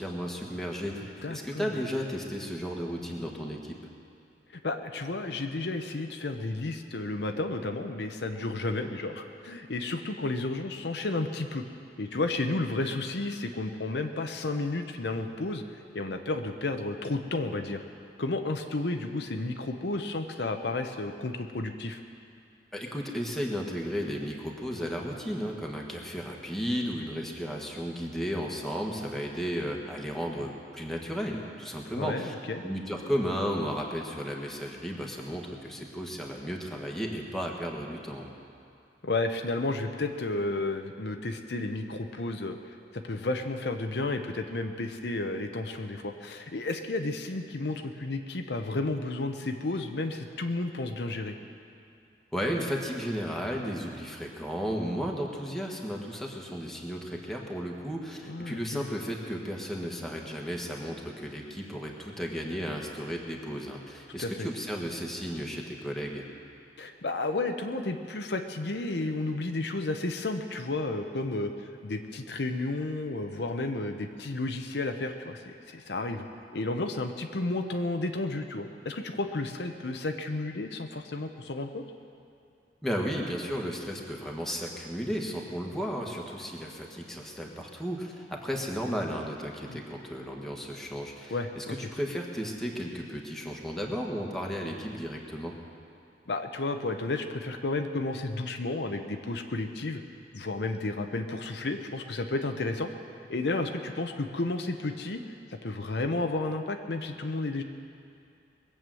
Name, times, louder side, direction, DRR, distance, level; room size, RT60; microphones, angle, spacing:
voice 1, 0.0-3.8 22.7-32.3 32.6-38.3 52.3-66.3 82.8-95.5, equal, ahead, -1 dB, 1.5 m, -34 dB
voice 2, 1.2-1.8 4.5-11.6 12.0-15.6 15.9-17.8 18.2-22.0 32.0-32.6 39.0-42.6 42.9-51.4 58.3-58.8 64.2-64.3 66.8-71.5 71.8-76.2 76.5-81.8 89.7-89.8 91.3-91.9 96.3-100.0 100.3-102.9 103.3-105.2 105.6-107.6, left 2 dB, 70° left, 5 dB, 0.8 m, -32 dB
21.0 x 7.9 x 7.7 m, 2.4 s
head